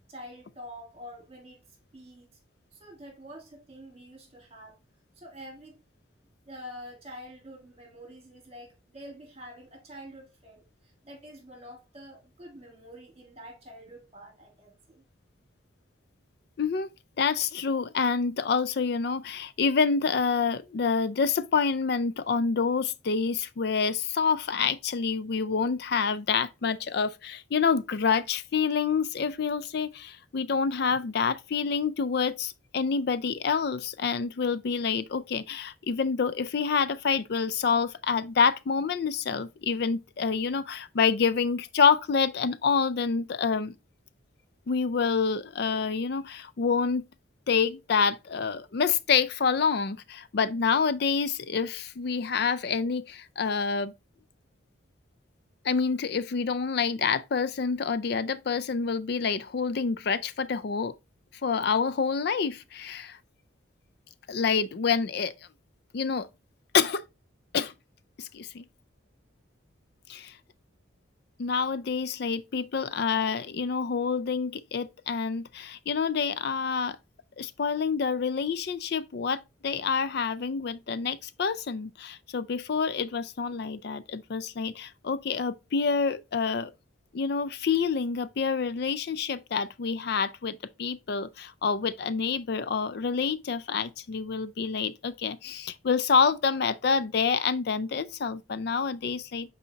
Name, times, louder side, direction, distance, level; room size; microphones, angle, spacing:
voice 1, 0.1-1.6 1.9-2.3 2.7-4.8 5.2-5.8 6.5-15.0, equal, 30° right, 1.7 m, -46 dB
voice 2, 16.6-43.8 44.7-47.0 47.5-53.9 55.6-60.9 61.4-63.2 64.3-65.3 65.9-66.3 66.7-67.0 67.5-67.7 68.2-68.6 70.1-70.3 71.4-77.0 77.4-86.7 87.1-99.5, left 5 dB, 55° left, 0.4 m, -27 dB
8.2 x 4.1 x 2.8 m
head